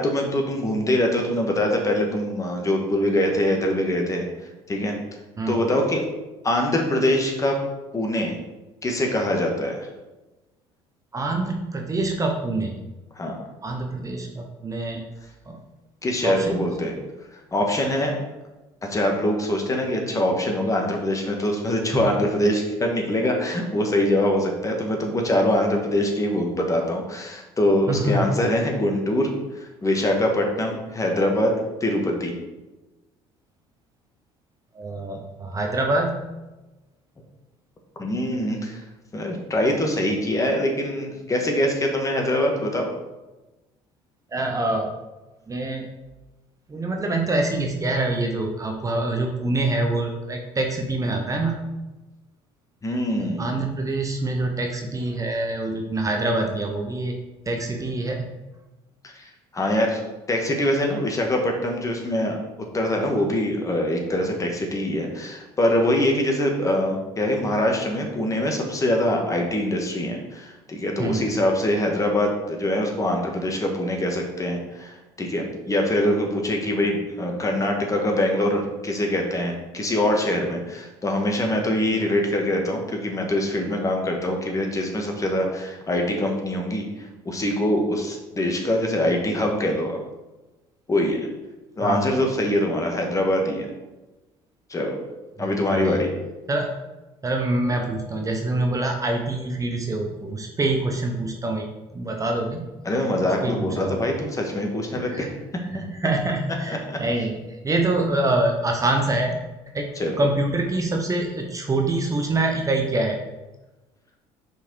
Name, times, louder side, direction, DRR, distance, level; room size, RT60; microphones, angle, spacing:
voice 1, 0.0-4.2 4.7-4.9 5.5-6.0 6.4-7.6 7.9-8.3 8.8-9.9 13.2-13.4 16.0-16.9 17.5-18.1 18.8-31.5 31.8-32.3 38.0-38.8 39.1-42.9 52.8-53.6 59.0-60.0 60.3-62.4 62.7-90.0 90.9-91.2 91.8-93.7 94.7-95.0 95.4-96.1 102.8-105.3 105.7-105.8 106.7-107.0 109.9-110.2, left 1 dB, 25° left, 2 dB, 1.5 m, -24 dB
voice 2, 11.1-12.7 13.6-15.0 15.5-15.6 16.2-16.8 21.9-22.1 27.9-28.3 34.7-36.3 44.3-44.9 45.5-45.9 46.7-51.8 53.4-57.1 57.5-58.3 71.0-71.3 91.8-92.0 95.4-96.0 96.5-96.7 97.2-101.7 101.9-102.8 103.4-104.0 104.9-105.3 105.7-109.4 109.7-109.9 110.2-113.2, right 2 dB, 25° right, 3 dB, 0.9 m, -25 dB
5.4 x 4.5 x 4.7 m, 1.1 s
supercardioid pair, 75°, 13 cm